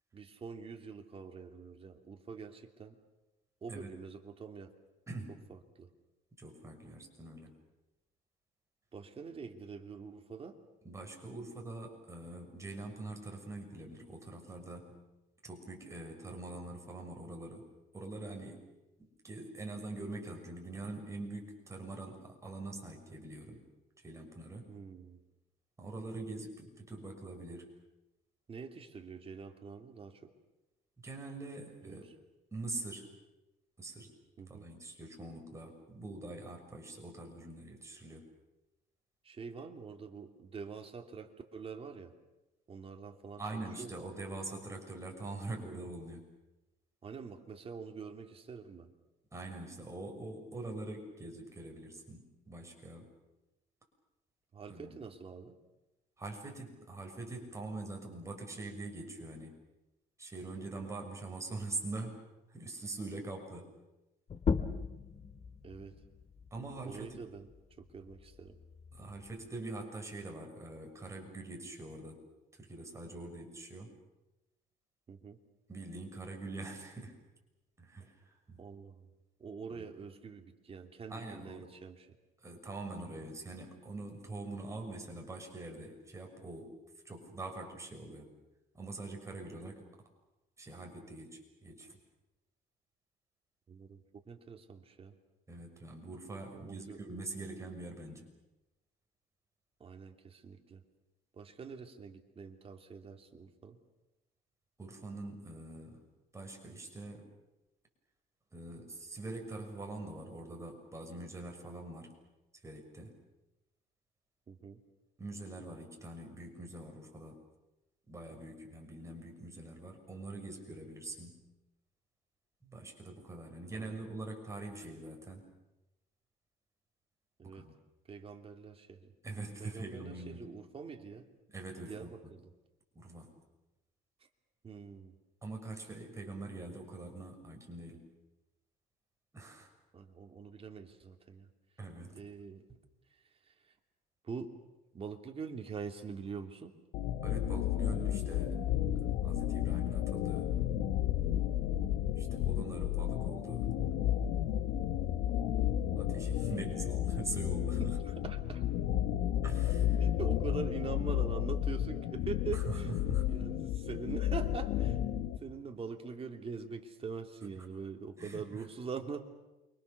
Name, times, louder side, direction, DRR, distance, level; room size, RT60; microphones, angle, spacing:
voice 1, 0.1-2.9 3.6-4.7 5.5-5.9 8.9-10.6 24.7-25.2 28.5-30.3 31.8-32.1 34.4-34.7 39.2-42.1 42.7-44.0 47.0-48.9 54.5-55.6 60.6-60.9 65.6-66.0 66.8-67.5 67.8-68.6 75.1-75.4 78.6-79.1 79.4-82.1 93.7-95.2 96.5-97.0 99.8-100.8 101.4-103.8 114.5-114.8 123.7-123.9 127.4-127.7 128.1-129.1 129.6-131.3 131.9-132.5 134.2-134.3 134.6-135.1 139.9-141.5 142.1-142.7 143.1-143.7 144.2-144.5 144.9-146.7 156.6-156.9 157.8-158.6 160.0-162.9 163.3-165.0 165.4-169.2, right 5 dB, 35° right, 4 dB, 3.1 m, -44 dB
voice 2, 6.4-7.6 10.8-15.0 15.4-17.7 17.9-18.6 19.0-23.6 24.0-24.7 25.8-27.7 31.0-32.1 32.5-33.1 33.8-34.1 34.5-38.3 43.4-46.3 49.3-53.1 54.7-55.0 56.2-59.5 60.2-62.2 62.5-63.7 66.5-67.2 68.9-72.2 72.5-73.9 75.7-77.2 77.8-78.6 79.8-79.9 81.1-81.6 82.4-86.8 87.0-88.3 88.7-89.9 90.6-92.0 95.5-98.3 104.8-106.0 106.3-107.3 108.5-112.1 112.6-113.2 115.2-117.4 118.1-121.4 122.6-125.5 127.4-127.7 129.2-130.5 131.5-132.3 132.9-133.3 135.4-138.1 139.3-139.7 141.8-142.2 147.2-148.6 149.2-150.5 152.2-153.7 156.0-157.8 159.4-160.0 162.5-163.2 168.2-168.6, right 2 dB, 15° right, 2 dB, 6.5 m, -44 dB
sound 1, 64.3-69.5, left 5 dB, 40° left, 2.2 m, -39 dB
sound 2, 146.9-165.4, left 11 dB, 85° left, 1.4 m, -32 dB
29.0 x 25.0 x 7.0 m, 0.98 s
cardioid pair, 110°, 17 cm